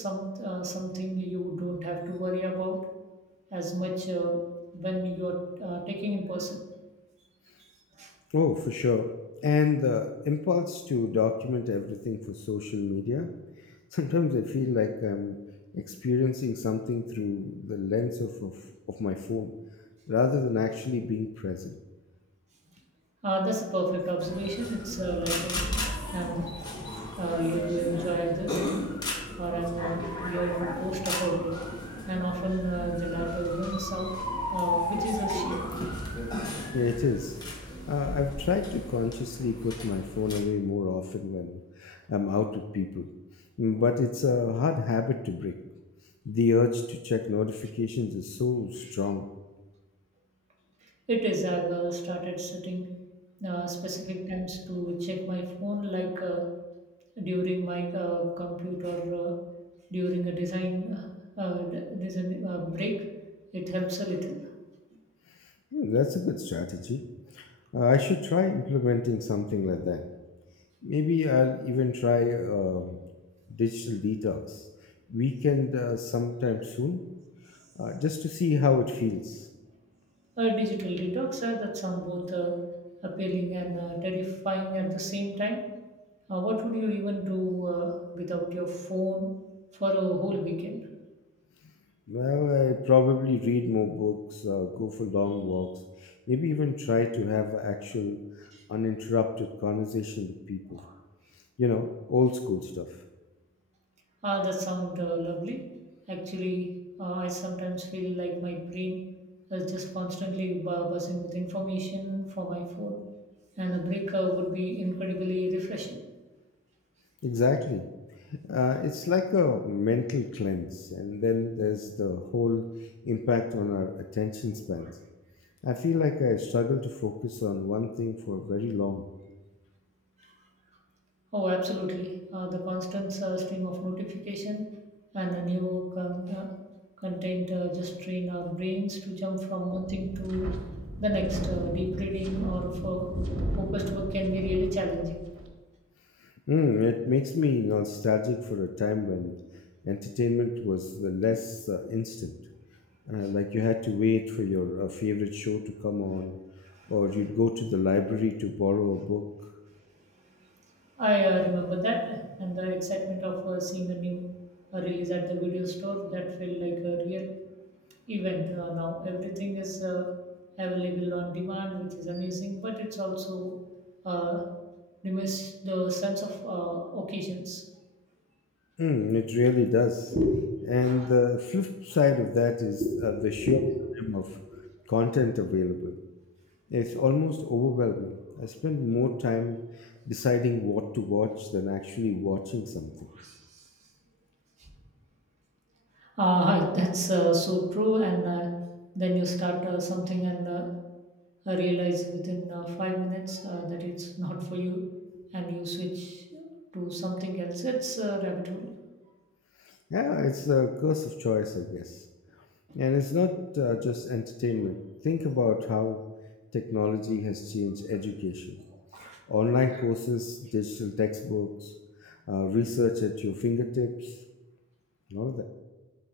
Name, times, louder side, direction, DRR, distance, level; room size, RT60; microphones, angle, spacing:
voice 1, 0.0-2.8 3.5-4.4 4.7-6.6 8.0-8.1 23.2-25.6 26.1-28.6 29.4-31.5 32.1-34.1 34.5-35.6 43.7-43.8 51.1-52.8 53.4-56.4 57.2-59.3 59.9-61.1 61.4-62.9 63.5-64.4 80.4-82.5 83.0-85.6 86.3-89.3 89.8-90.8 98.5-98.6 100.8-100.9 104.2-105.6 106.1-106.7 107.0-109.0 109.5-113.0 113.6-116.0 131.3-134.6 135.1-136.5 137.0-140.5 141.0-143.1 143.6-145.1 156.8-156.9 161.0-164.2 164.7-167.3 168.1-170.1 170.6-173.5 174.0-174.4 175.0-177.6 180.1-180.3 180.8-181.1 182.8-182.9 183.1-183.8 193.1-193.4 196.0-198.5 198.9-200.7 201.4-204.8 205.3-208.7 218.9-219.2, right 1 dB, 35° right, 0 dB, 1.3 m, -30 dB
voice 2, 8.3-9.1 9.4-13.3 13.9-15.3 15.7-18.5 19.0-19.5 20.1-21.7 36.7-37.3 37.9-43.1 43.6-45.5 46.3-49.2 65.7-67.0 67.3-70.0 70.8-73.0 73.6-74.7 75.1-77.0 77.8-79.5 92.1-95.7 96.0-100.8 101.6-102.9 117.2-117.8 118.3-122.6 123.0-124.9 125.6-129.0 146.5-149.4 149.8-152.3 153.1-156.3 156.9-159.2 178.8-180.1 180.7-183.6 184.1-184.2 184.9-185.9 186.7-192.9 209.7-212.0 212.7-214.8 215.0-216.0 216.5-218.5 219.0-221.7 222.0-224.2 225.1-225.4, left 5 dB, 70° left, 7 dB, 0.4 m, -27 dB
sound 1, 24.2-40.4, left 1 dB, 20° left, 1.1 m, -35 dB
Wind, 139.9-145.5, right 1 dB, 90° right, 1.2 m, -34 dB
10.5 x 3.8 x 4.1 m, 1.2 s
head